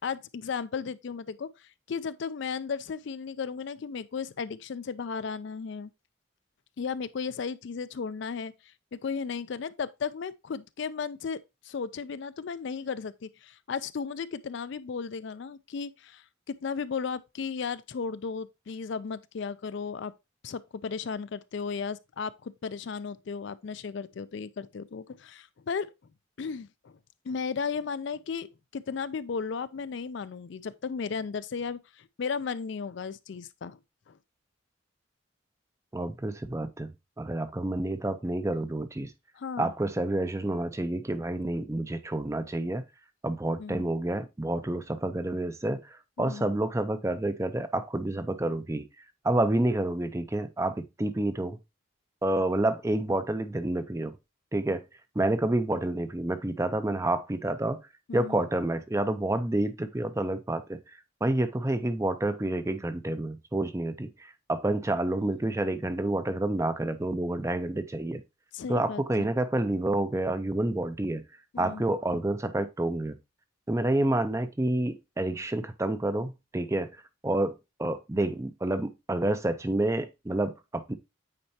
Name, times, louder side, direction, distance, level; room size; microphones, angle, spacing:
voice 1, 0.0-5.9 6.8-20.1 20.4-25.9 26.4-27.0 27.2-33.8 34.1-34.2 39.4-39.7 43.6-43.9 46.2-46.5 58.1-58.5 68.5-69.3 71.5-71.8, left 5 dB, 60° left, 0.4 m, -35 dB
voice 2, 35.9-36.9 37.2-39.1 39.6-42.8 43.2-45.8 46.2-48.9 49.2-51.6 52.2-54.1 54.5-54.8 55.2-57.8 58.1-60.8 61.2-68.2 68.7-71.2 71.6-73.1 73.7-76.9 77.2-80.9, right 1 dB, 15° right, 0.4 m, -29 dB
8.6 x 4.4 x 2.7 m
head